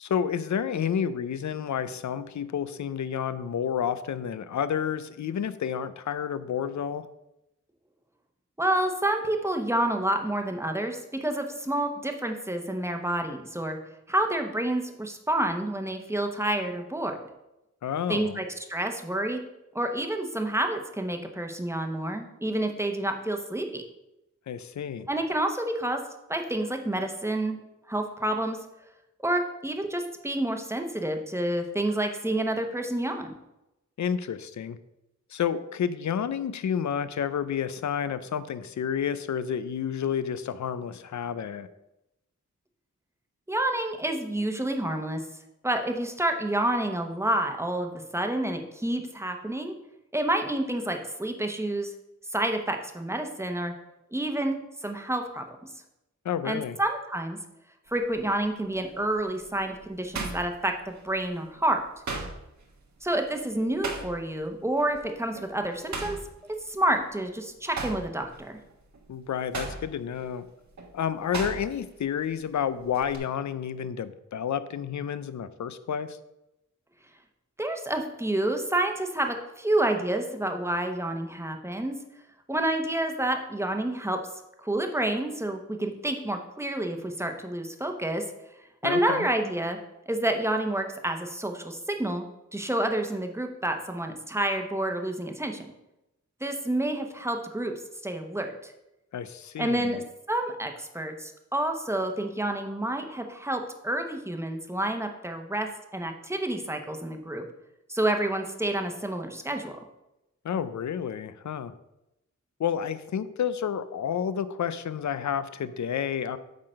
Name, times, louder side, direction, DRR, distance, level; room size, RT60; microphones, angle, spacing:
voice 1, 0.0-7.0 17.8-18.4 24.5-25.1 34.0-34.8 35.3-41.7 56.2-56.8 69.1-70.5 70.9-76.2 88.8-89.3 99.1-100.0 110.4-111.7 112.6-116.4, left 8 dB, 70° left, 14 dB, 0.6 m, -30 dB
voice 2, 8.6-13.8 14.1-17.2 18.1-19.4 19.7-23.8 25.1-26.0 26.3-27.6 27.9-28.6 29.2-33.3 43.5-45.2 45.6-49.8 50.1-51.9 52.3-53.7 54.1-54.6 54.8-55.4 56.4-57.4 57.9-61.8 63.0-66.2 66.7-68.6 77.6-81.9 82.5-84.2 84.6-88.2 88.8-89.8 90.1-92.2 92.5-95.7 96.4-97.7 98.0-98.7 99.6-100.0 100.3-107.4 107.9-109.7, right 1 dB, 10° right, 4 dB, 1.0 m, -29 dB
sound 1, 57.9-58.2 58.8-61.3 61.5-64.5 64.8-65.0 65.3-67.3 67.6-72.0 72.2-73.2, right 3 dB, 65° right, 1.4 m, -37 dB
8.7 x 3.9 x 6.4 m, 0.91 s
wide cardioid pair, 110°, 30 cm